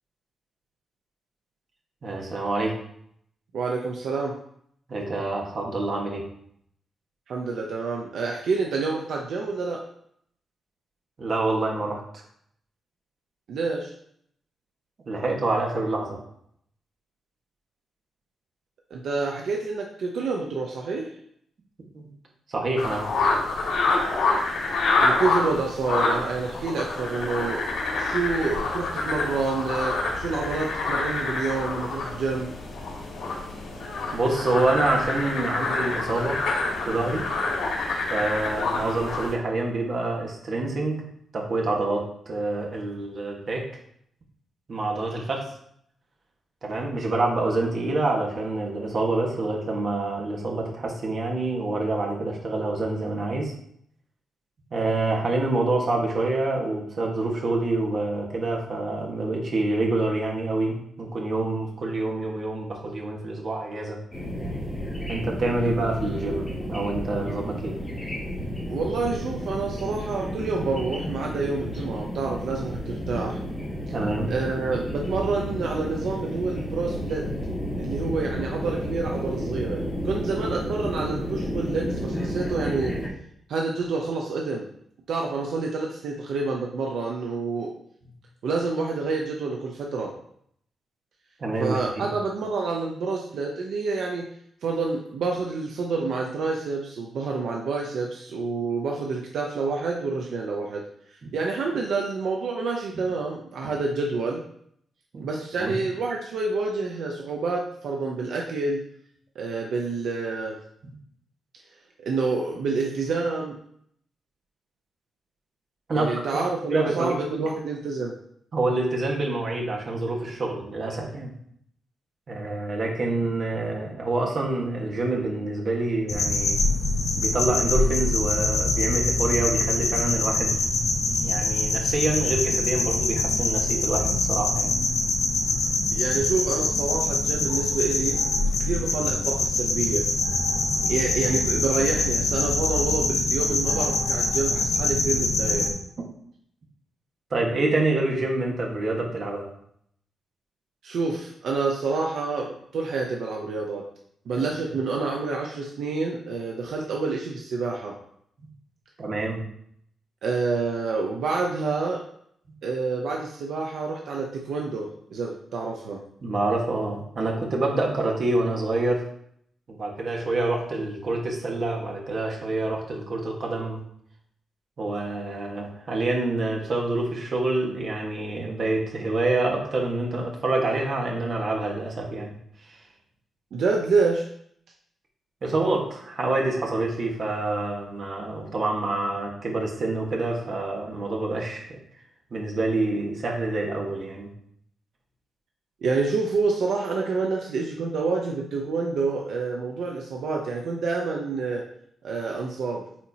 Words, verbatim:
آه، السلام عليكم. وعليكم السلام. ازيك يا اخ عبد الله، عامل ايه؟ الحمد لله تمام. آآ احكِ لي أنت اليوم رُحت على الgym والّا لأ؟ لا والله ما رحت. ليش؟ لحقته على اخر لحظه. أنت حكيت لي إنك كل يوم بتروح صحيح؟ صحيح نعم. وكيف الوضع صار؟ يعني يعني احكِ لي أكثر إنه شو بتروح تتمرّن، آه، شو العضلات بتتمرّنها باليوم لمّا تروح الgym؟ بص، هو انا عشان عندي اصابه في ظهري، فمعظم شغلي حاليا بيبقى سترينسنج، تقويه عضلات آه، الباك مع عضلات الفخذ. تمام، مش بلعب باوزان تقيله علشان الاصابه، بس لغايه لما الاصابه تتحسن يعني، وارجع بعد كده اشتغل اوزان زي ما انا عايز. آه، حاليا الموضوع صعب شوية وبسبب ظروف شغلي وكده، فما بقتش ريجولار يعني قوي. ممكن يوم كل يوم يوم يوم باخد يومين في الأسبوع أجازة. أنت بتعمل إيه بقى في الجيم؟ أو أنت نظامك إيه؟ والله شوف أنا الصراحة كل يوم باروح ما عدا يوم الجمعة، بتعرف لازم ترتاح. تمام. آآ باتمرّن على نظام اللي هو البرو سبليت، اللي هو يعني عضلة كبيرة، عضلة صغيرة. كنت زمان أتمرّن على الpush pull legs بس حسيته يعني هذا الجدول خلص قدم. بتعرف أنا صار لي ثلاث سنين تقريبًا باتمرّن و ولازم الواحد يغيّر جدوله كل فترة. تمام ماشي. فأنا باتمرّن على البرو سبليت اللي هي يعني فرضًا باخُد الصدر مع الترايسبس والضهر مع البايسبس وباخُد الكتاف لوحد والرجلين لوحد. يعني الحمد لله الموضوع ماشي تمام على هذا الجدول. بس تمام. يعني الواحد شوي بيواجه صعوبات فرضًا بالأكل، آآ بال إنه بالالتزام. أنا يعني أكتر أنت عارف مشكلة إنه صعب إنه بتواجهني الواحد يلتزم. هو الالتزام بالمواعيد عشان ظروف الشغل للأسف يعني. آه لكن آه هو أصلا الجيم بالنسبة لي يعني بيطلع اندورفينز وبيعمل ايفوريا، وبيخلي فعلا الواحد يعني نفسيا غير جسديا برضه بيحسن نفسية الواحد الصراحة يعني. يعني شوف أنا الصراحة الجيم بالنسبة إلي كتير بيطلّع الطاقة السلبية. ي يعني ب بيريحني. هسا أنا فرضًا والله باليوم اللي ما باروح فيه على الجيم باحس حالي كتير متضايق. طيب ايه تاني غير الجيم انت برياضة بتلعبها؟ شوف أنا الصراحة طول حياتي بالعب رياضات. بلشت من وأنا عمري عشر سنين. آآ دخلت أول إشي بالسباحة. تمام. آآ وبعدها آآ بعد السباحة رُحت على التايكوندو إذا بتعرفها. بعرف اه، انا كنت ببدأ كاراتيه وانا صغير، وبعد كده شوية رحت لكرة السلة، وبعد كده شوية رحت لكرة القدم. وحاليا بسبب ظروف الشغل يعني بقت هواية اكتر ان انت اتفرج عليها على ان انا العبها للأسف يعني. جد ليش؟ إصابات حوادث حصلت لي، ف وطبعا مع كبر السن وكده، فالموضوع مبقاش بالنسبة لي سهل زي الأول يعني. يعني شوف هو الصراحة أنا كمان نفس الإشي كنت أواجه بالتايكوندو، آآ موضوع الإصابات. يعني كنت دائمًا آآ أنصاب.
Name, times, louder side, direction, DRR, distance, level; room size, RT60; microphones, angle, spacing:
voice 1, 2.0-2.8 4.9-6.2 11.2-12.2 15.0-16.2 21.9-22.1 22.5-23.1 34.1-36.4 36.9-37.3 38.1-41.0 41.3-43.7 44.7-45.5 46.6-53.5 54.7-64.0 65.1-67.7 73.9-74.3 91.4-92.2 101.2-101.3 105.1-105.2 105.6-105.8 110.8-110.9 115.9-116.4 116.7-117.5 118.5-121.3 122.3-126.6 127.2-130.7 131.2-134.8 147.3-149.5 154.4-154.5 158.4-158.5 159.0-159.4 166.2-169.1 169.7-173.8 174.8-182.4 182.6-182.8 185.4-191.8 192.3-194.3, right 2 dB, 45° right, 0 dB, 1.5 m, -27 dB
voice 2, 3.5-4.4 7.3-9.8 13.5-13.9 18.9-21.2 25.0-27.6 27.9-32.5 68.7-73.4 74.3-77.2 77.8-82.9 83.5-84.7 85.1-87.7 88.4-90.1 91.6-94.3 94.6-100.8 101.1-104.4 105.2-108.8 109.4-110.6 112.0-113.6 115.9-118.1 135.9-138.2 138.6-140.1 140.8-145.7 150.8-153.8 154.3-158.0 160.2-162.0 162.6-166.0 183.5-184.3 195.8-201.6 202.0-202.8, right 4 dB, 75° right, 1 dB, 0.7 m, -28 dB
sound 1, 22.8-39.3, left 3 dB, 85° left, 2.0 m, -27 dB
sound 2, 64.1-83.1, equal, 15° left, 2.2 m, -31 dB
sound 3, 126.1-145.7, left 2 dB, 70° left, 2.2 m, -24 dB
8.6 x 4.3 x 2.8 m, 0.68 s
cardioid pair, 130°, 0 cm